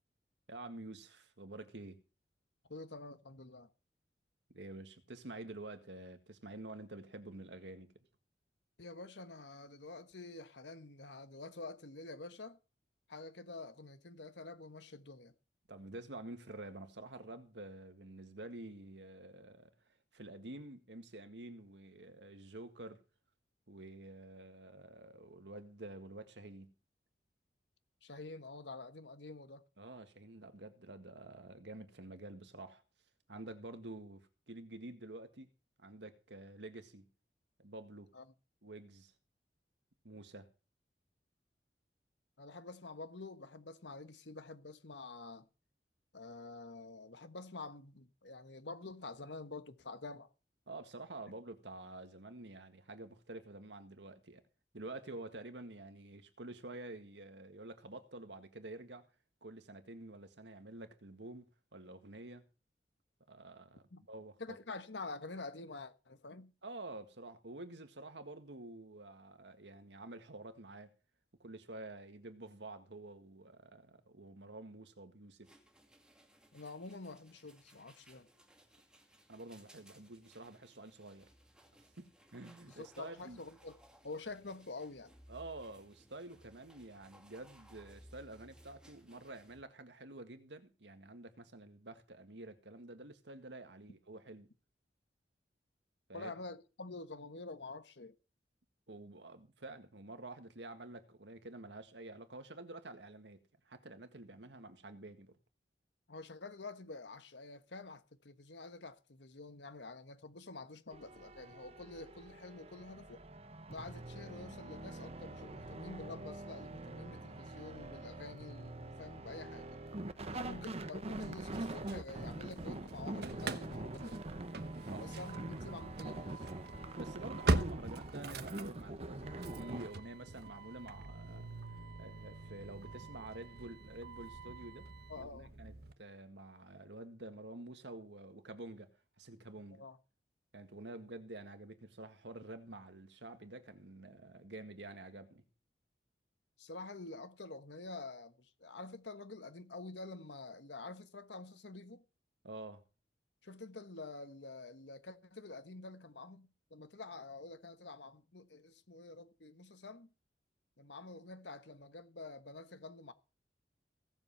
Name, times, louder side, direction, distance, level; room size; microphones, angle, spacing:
voice 1, 0.5-2.0 4.5-7.9 15.7-23.0 23.7-26.7 29.8-32.8 33.3-35.5 35.8-37.1 37.6-38.1 38.6-39.1 40.0-40.5 50.7-54.4 54.7-59.1 59.4-62.5 63.3-64.6 66.6-70.9 71.4-75.6 79.3-81.3 81.8-83.4 85.3-94.5 96.1-96.3 98.9-105.3 120.2-120.4 124.9-125.0 126.9-134.9 135.2-135.7 136.0-138.9 139.2-139.8 140.5-145.4 152.4-152.8, right 2 dB, 80° right, 1.8 m, -49 dB
voice 2, 2.7-3.7 8.8-12.6 13.1-15.3 28.0-29.6 38.1-38.2 42.4-45.5 46.1-50.3 63.9-64.0 64.4-66.5 76.5-78.3 82.7-83.8 84.0-85.1 96.1-98.1 106.1-113.2 113.7-119.8 120.3-124.2 125.0-126.5 135.1-135.5 139.7-140.0 146.6-152.0 153.4-160.1 160.8-163.1, left 3 dB, 85° left, 1.3 m, -48 dB
sound 1, 75.4-89.6, equal, 5° right, 2.4 m, -62 dB
sound 2, 110.9-129.9, right 2 dB, 35° right, 1.1 m, -44 dB
Engine starting / Slam, 121.2-122.6 122.9-135.9, right 2 dB, 65° right, 1.1 m, -42 dB
16.5 x 7.6 x 5.7 m
head